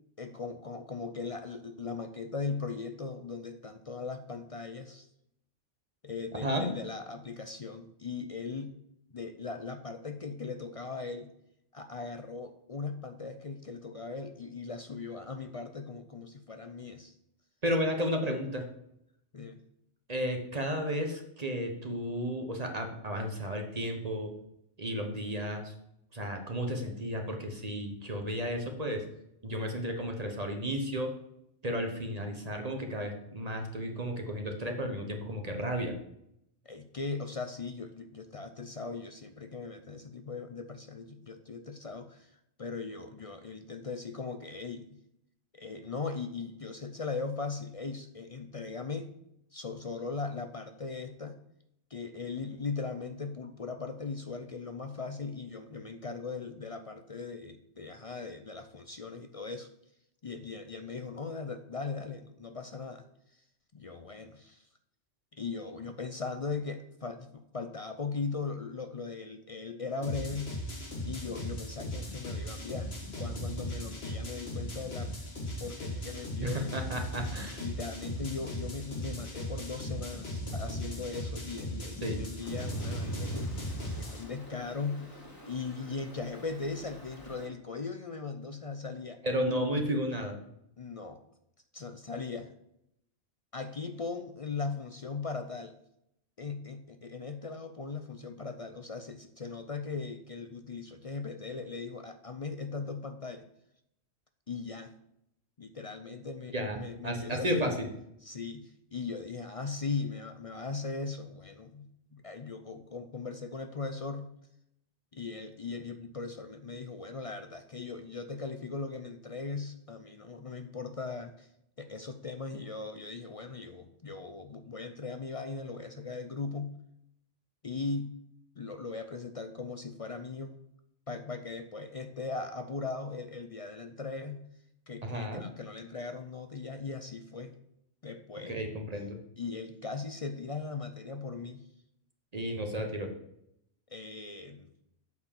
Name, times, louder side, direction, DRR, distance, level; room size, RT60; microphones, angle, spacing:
voice 1, 0.2-5.1 6.0-8.7 9.1-11.3 11.7-17.2 19.3-19.6 36.6-44.9 45.5-49.1 49.5-51.4 51.9-59.7 60.2-63.0 63.3-63.4 63.7-64.7 65.3-70.5 71.0-75.1 75.6-76.8 77.6-89.2 90.8-91.2 91.7-92.5 93.5-95.8 96.4-103.5 104.5-104.9 105.6-107.7 108.2-114.3 115.1-121.5 121.8-126.7 127.6-128.1 128.6-130.5 131.1-134.4 134.9-137.5 138.0-138.7 139.4-141.6 143.9-144.7, left 4 dB, 45° left, 8 dB, 0.5 m, -39 dB
voice 2, 17.6-18.7 20.1-24.3 24.8-25.7 26.1-29.0 29.4-31.1 31.6-35.9 76.4-77.6 82.0-82.2 89.2-90.4 106.5-107.9 135.0-135.4 138.5-139.2 142.3-143.1, equal, 35° right, 4 dB, 1.2 m, -33 dB
sound 1, 70.0-84.2, equal, 60° left, 2.0 m, -37 dB
Stream, 82.4-87.5, equal, 20° left, 2.0 m, -51 dB
8.3 x 4.6 x 7.1 m, 0.78 s
omnidirectional pair, 1.2 m